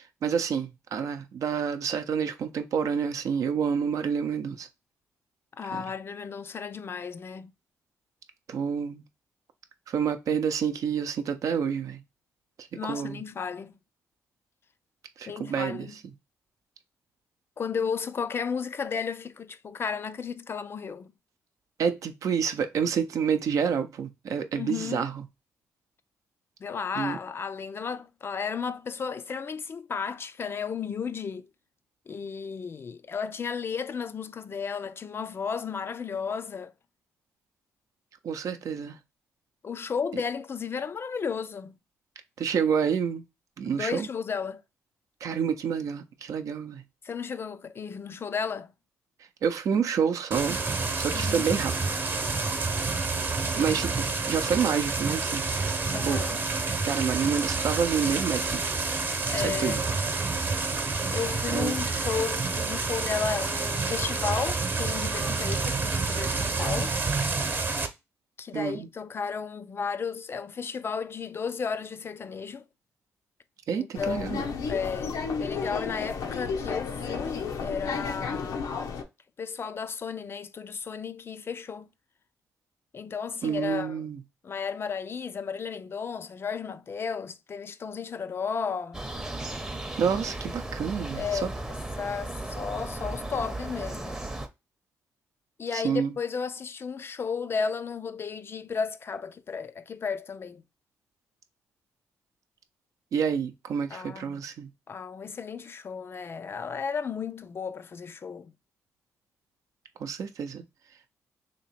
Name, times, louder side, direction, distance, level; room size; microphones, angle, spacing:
voice 1, 0.2-4.7 5.7-5.8 8.5-9.0 9.9-12.0 12.9-13.2 15.2-15.9 21.8-25.1 27.0-27.2 38.2-39.0 42.4-43.2 43.6-44.1 45.2-46.8 49.4-50.6 51.0-51.7 53.6-55.4 56.0-56.2 56.8-58.7 59.4-59.8 61.5-61.7 68.5-68.9 73.7-74.4 83.4-84.2 90.0-91.5 95.7-96.1 103.1-104.7 110.0-110.6, right 7 dB, 70° right, 0.6 m, -28 dB
voice 2, 5.6-7.5 12.7-13.8 15.3-16.0 17.6-21.1 24.5-25.1 26.6-31.5 32.1-36.7 39.6-41.8 43.6-44.6 47.0-48.7 51.1-51.5 53.6-54.2 55.9-56.4 59.3-60.0 61.1-67.0 68.4-72.6 73.7-78.7 79.4-81.9 82.9-84.1 84.4-89.0 91.1-94.2 95.6-100.6 103.9-104.4 104.9-108.5, left 6 dB, 40° left, 0.4 m, -34 dB
sound 1, 50.3-67.9, right 4 dB, 35° right, 0.9 m, -29 dB
sound 2, 73.9-79.0, left 5 dB, 85° left, 0.7 m, -32 dB
sound 3, 88.9-94.5, right 1 dB, 10° right, 0.7 m, -36 dB
3.0 x 2.9 x 4.2 m
cardioid pair, 75°, 6 cm